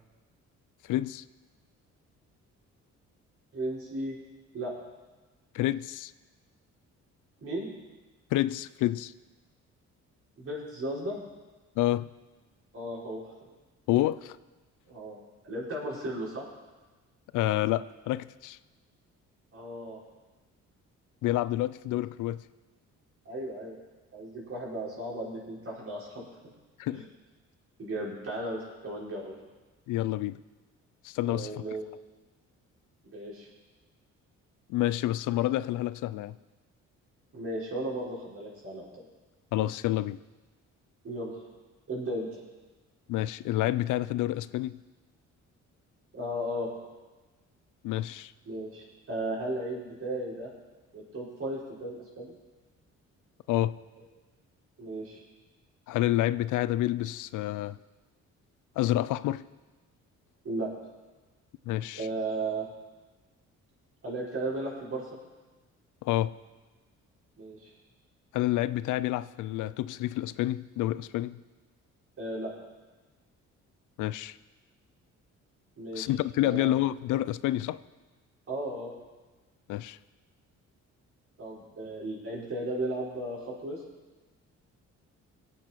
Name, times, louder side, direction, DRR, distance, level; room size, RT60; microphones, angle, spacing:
voice 1, 0.8-1.2 5.5-6.1 8.3-9.1 11.8-12.1 13.9-14.4 17.3-18.6 21.2-22.4 26.8-27.0 29.9-30.4 31.0-31.5 34.7-36.3 39.5-40.2 43.1-44.8 47.8-48.3 53.5-53.8 55.9-57.8 58.8-59.4 61.7-62.1 66.0-66.3 68.3-71.4 74.0-74.4 75.9-77.8 79.7-80.0, left 14 dB, 80° left, 16 dB, 0.5 m, -28 dB
voice 2, 3.5-4.2 4.5-4.7 7.4-7.7 10.4-11.2 12.7-13.3 14.9-16.4 19.5-20.0 23.2-23.7 24.1-26.3 26.9-27.0 27.8-29.3 31.3-31.8 33.0-33.5 37.3-38.9 41.0-41.4 41.9-42.4 46.1-46.7 48.4-50.5 50.9-52.3 54.8-55.2 60.4-60.7 62.0-62.7 64.0-65.1 67.4-67.7 72.2-72.5 75.8-76.1 76.4-76.7 78.5-78.9 81.4-83.8, right 1 dB, 45° right, -5 dB, 5.2 m, -35 dB
22.0 x 8.4 x 4.5 m, 1.2 s
cardioid pair, 90°, 30 cm